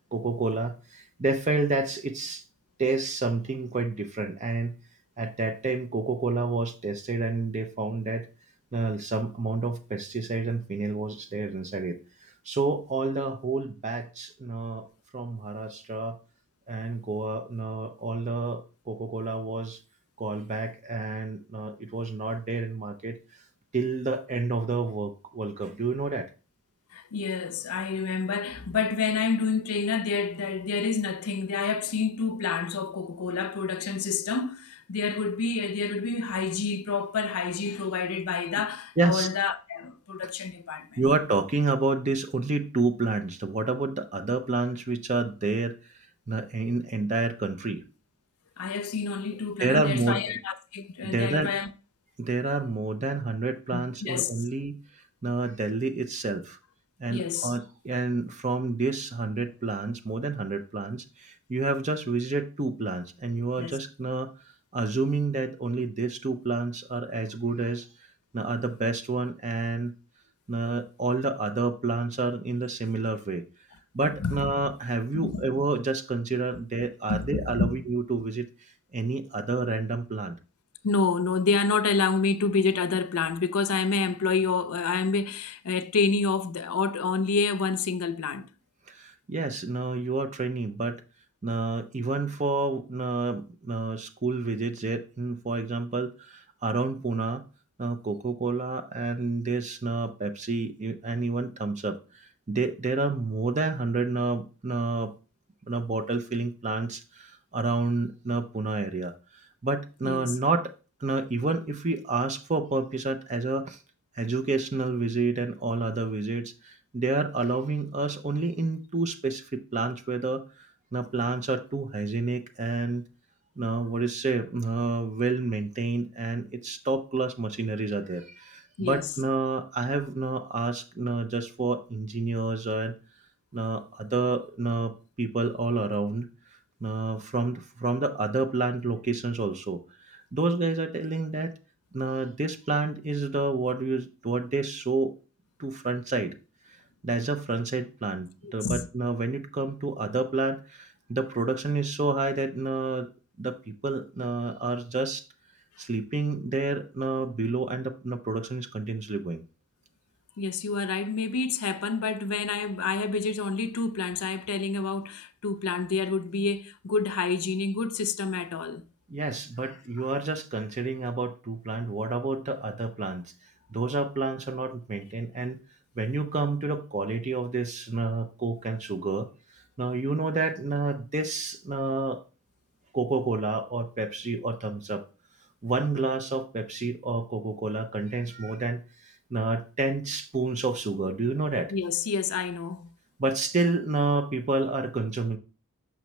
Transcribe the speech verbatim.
Coca-Cola, they felt that it's tastes something quite different. And at that time, Coca-Cola was tested, and they found that uh, some amount of pesticides and phenol was there inside it. So all the whole batch uh, from Maharashtra and Goa, uh, all the Coca-Cola was called back, and uh, it was not there in market till the end of the work, World Cup. Do you know that? Yes, I remember. But when I'm doing trainer, there, there there is nothing. There I have seen two plants of Coca-Cola production system. There would be there would be hygiene, proper hygiene provided by the all Yes. the uh, production department. You are talking about this only two plants. So what about the other plants which are there na- in entire country? I have seen only two There plants. are That's why more. I'm asking. Uh, There that are why I'm there are more than hundred plants in yes, only uh, Delhi itself, and yes. on and from this hundred plants, more than hundred plants, you have just visited two plants, and you are Yes. just uh, assuming that only these two plants are as good as uh, are the best one, and uh, all the other plants are in the similar way. But uh, have you ever just considered there are they allowing you to visit any other random plant? No, no, they are not allowing me to visit other plants because I am an employee of, I am a, a trainee of the, or only a one single plant. Yes, no, you are training, but no, even for no, no, school visits, there, in, for example, around Pune, no, Coca-Cola and this no, Pepsi e- and even Thumbs Up, they, there are more than one hundred no, no, no, bottle filling plants around no, Pune area. But no, Yes. not no, even if we ask for permission as a educational visit and all other visits, they are allowing us only in two specific plants where the the plants are too hygienic and uh, what is say uh, well maintained and its top class machineries are there. But Yes. uh, I have uh, asked uh, just for engineers and uh, other uh, people all around uh, from from the other plant locations also. Those guys are telling that uh, this plant is the what you what they show to front side, that's a front side plant. The- But now when it come to other plant, the production is so high that uh, the people uh, are just sleeping there uh, below, and the uh, production is continuously going. Yes, you are right. Maybe it's happened, but when I I have visited only two plants, I am telling about two plants. There would be a good hygiene, a good system at all. Yes, but you are just considering about two plants. What about the other plants? Those are plants are not maintained. And when you come to the quality of this uh, Coke and sugar, now you know that uh, this uh, Coca-Cola or Pepsi or Thumbs Up. One glass of Pepsi or Coca-Cola contains more than uh, ten spoons of sugar. Do you know that? Yes, yes, I know. But still, uh, people are consuming.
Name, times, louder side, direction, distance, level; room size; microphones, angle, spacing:
voice 1, 0.1-2.4 2.8-4.8 5.2-8.3 8.7-12.0 12.5-14.9 15.1-16.2 16.7-19.8 20.2-23.2 23.7-26.3 39.0-39.3 41.0-45.7 46.3-47.8 49.6-50.2 51.0-51.5 52.2-54.8 55.2-56.6 57.0-64.3 64.7-67.9 68.3-69.9 70.5-73.4 73.9-78.5 78.9-80.3 88.9-91.0 91.4-97.4 97.8-102.0 102.5-105.1 105.7-109.1 109.6-110.7 111.0-113.8 114.2-120.4 120.9-123.0 123.6-132.9 133.5-136.3 136.8-139.8 140.1-141.5 141.9-145.1 145.6-146.3 147.0-153.1 153.4-155.2 155.8-159.4 169.1-173.2 173.7-175.6 176.0-179.3 179.8-182.2 182.9-185.0 185.6-191.7 193.2-195.4, right 3 dB, 30° right, 0.6 m, -29 dB
voice 2, 26.9-41.0 48.6-51.7 53.7-54.3 57.1-57.6 63.6-63.8 74.2-74.4 75.1-75.4 77.1-77.7 80.8-88.5 110.0-110.3 128.8-129.1 148.4-148.9 160.4-168.8 191.7-192.9, left 5 dB, 80° left, 0.5 m, -28 dB
6.0 x 5.7 x 3.1 m
head